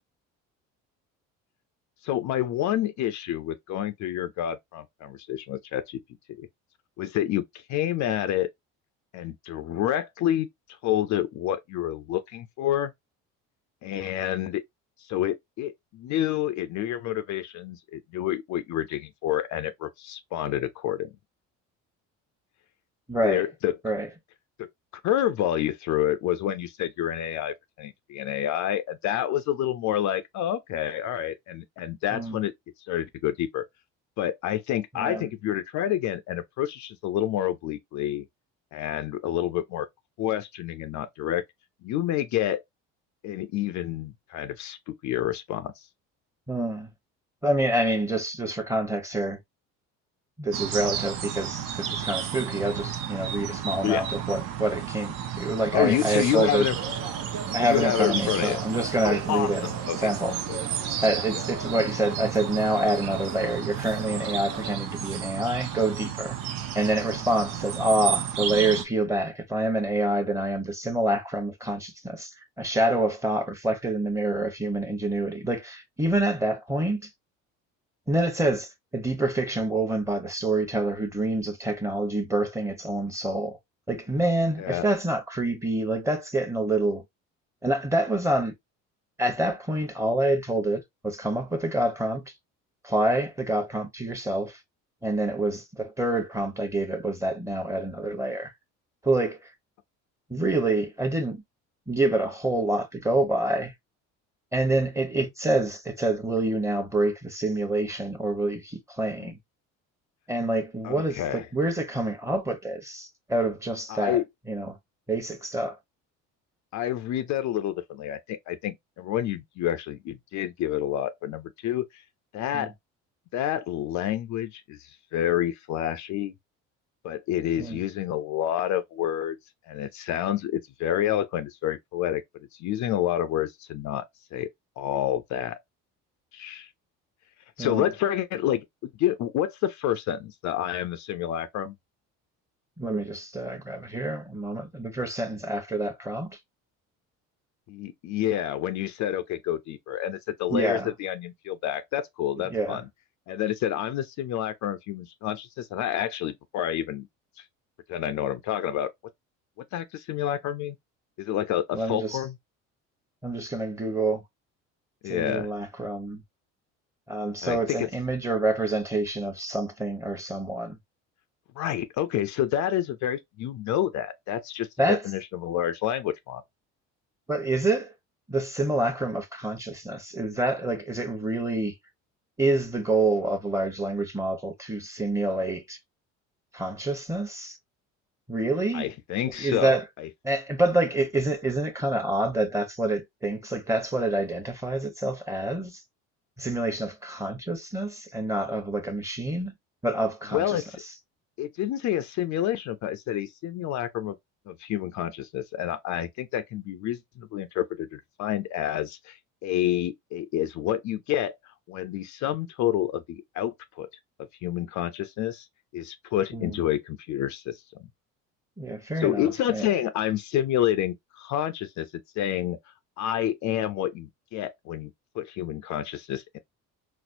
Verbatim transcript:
So my one issue with going through your God prompt conversation with ChatGPT was that you came at it and directly told it what you were looking for. And so it it knew, it knew your motivations, it knew what, what you were digging for, and it responded accordingly. Right, the, right. The curveball you threw it was when you said you're an A I pretending to be an A I. That was a little more like, oh, okay, all right. And and that's mm. when it, it started to go deeper. But I think yeah. I think if you were to try it again and approach it just a little more obliquely and a little bit more questioning and not direct, you may get an even kind of spookier response. Hmm. I mean, I mean, just just for context here, this is relative because because it's kind of spooky. I'll just you know read a small amount yeah. of what what it came to. Like oh, I, you, I, so you have it, I have it in front of me. So I'm just gonna read it. Sample. Uh, it's it's what you said. I said now add another layer. You're currently an A I pretending to be an A I. Go deeper. And then it responds, says, ah, the layers peel back. If I am an A I, then I am the simulacrum of consciousness, a shadow of thought reflected in the mirror of human ingenuity. Like, even at that point, and then it says, a deeper fiction woven by the storyteller who dreams of technology birthing its own soul. Like, man, yeah. if that's not creepy, like, that's getting a little... And that was on... At that point, all I had told it was come up with a God prompt, apply the God prompt to yourself, and then it was the third prompt I gave it was that now add another layer. But like, really, I didn't give it a whole lot to go by. And then it, it says, it says, will you now break the simulation or will you keep playing? And like, what okay. is, like, where's it coming up with this out of just that, I, you know, basic stuff? I read that a little differently. I think, I think number one, you, you actually, you did give it a lot, but number two, that, mm. that language is very flashy, but it is mm. using a lot of words and it sounds, it's very eloquent, it's very poetic, but it's using a lot of words to not say all that. So mm. let's bring it, like, get, what's the first sentence? The I am the simulacrum? Let me just uh, grab it here, one moment. The first sentence after that prompt. Yeah, when you said, okay, go deeper. And it said the layers yeah. of the onion peel back. That's cool. That's yeah. fun. And then it said, I'm the simulacrum of human consciousness. And I actually, before I even pretend I know what I'm talking about, what what the heck does simulacrum mean? Is it like a, a full just, form? I'm just going to Google simulacrum. Yeah. Um, so it's an it's... image or representation of something or someone. Right. Okay. So that is a very, you know that. That's just the That's... definition of a large language model. But is it the simulacrum of consciousness? Is that like, is it really, is the goal of a large language model to simulate consciousness? Really? I think so. Is that, I... But like, it, isn't, isn't it kind of odd that that's what it thinks? Like, that's what it identifies itself as? A simulation of consciousness and not of like a machine, but of consciousness. Well, it didn't say a simulation of, it said a simulacrum of of human consciousness, and I, I think that can be reasonably interpreted or defined as a, a is what you get when the sum total of the output of human consciousness is put mm. into a computer system. Yeah, fair so enough. It's not yeah. saying I'm simulating consciousness. It's saying I am what you get when you put human consciousness in,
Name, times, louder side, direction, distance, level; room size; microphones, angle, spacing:
voice 1, 2.0-6.0 6.4-6.5 7.0-7.4 7.7-8.5 9.1-10.5 10.8-12.9 13.8-14.6 15.0-21.1 23.2-23.8 24.6-24.7 25.0-32.5 32.9-33.6 34.2-38.2 38.7-39.9 40.2-41.4 41.8-42.6 43.2-45.8 53.8-54.1 55.7-56.8 57.7-58.6 59.0-60.6 84.6-84.9 109.2-109.3 110.8-111.4 113.9-114.3 116.7-121.9 122.3-122.7 123.3-126.3 127.0-129.4 129.7-132.2 132.6-134.1 134.3-134.5 134.8-135.6 136.3-136.7 137.6-141.7 147.7-152.9 153.3-157.1 157.9-158.9 159.7-160.8 161.2-162.3 165.0-165.5 167.4-167.9 171.6-176.4 188.7-190.1 200.3-200.8 201.4-204.2 204.5-211.4 211.7-213.9 214.4-215.5 215.7-217.6 219.0-221.9 222.2-222.6 223.0-224.9 225.2-226.4, left 12 dB, 60° left, 0.5 m, -28 dB
voice 2, 23.1-23.4 23.8-24.1 32.1-32.4 34.9-35.3 46.5-46.9 47.4-49.4 50.4-56.6 57.5-59.7 60.0-60.4 61.0-66.4 66.7-77.1 78.1-83.6 83.9-87.0 87.6-88.5 89.2-92.3 92.8-94.6 95.0-98.5 99.0-99.4 100.3-101.4 101.9-103.7 104.5-109.4 110.3-114.2 114.5-114.8 115.1-115.8 122.5-122.7 127.6-127.8 137.6-137.9 142.8-146.4 150.5-150.9 152.5-152.8 161.7-162.2 163.2-164.2 165.1-166.2 167.1-170.8 174.8-175.0 177.3-177.9 178.3-181.7 182.4-185.8 186.5-187.6 188.3-188.9 189.3-189.8 190.2-195.8 196.4-199.5 199.8-200.6 216.3-216.6 218.6-219.7, right 2 dB, 10° right, 1.0 m, -27 dB
sound 1, 50.5-68.8, right 9 dB, 80° right, 0.7 m, -32 dB
sound 2, 56.7-64.8, right 5 dB, 55° right, 0.9 m, -39 dB
4.2 x 2.0 x 2.5 m
supercardioid pair, 80°, 33 cm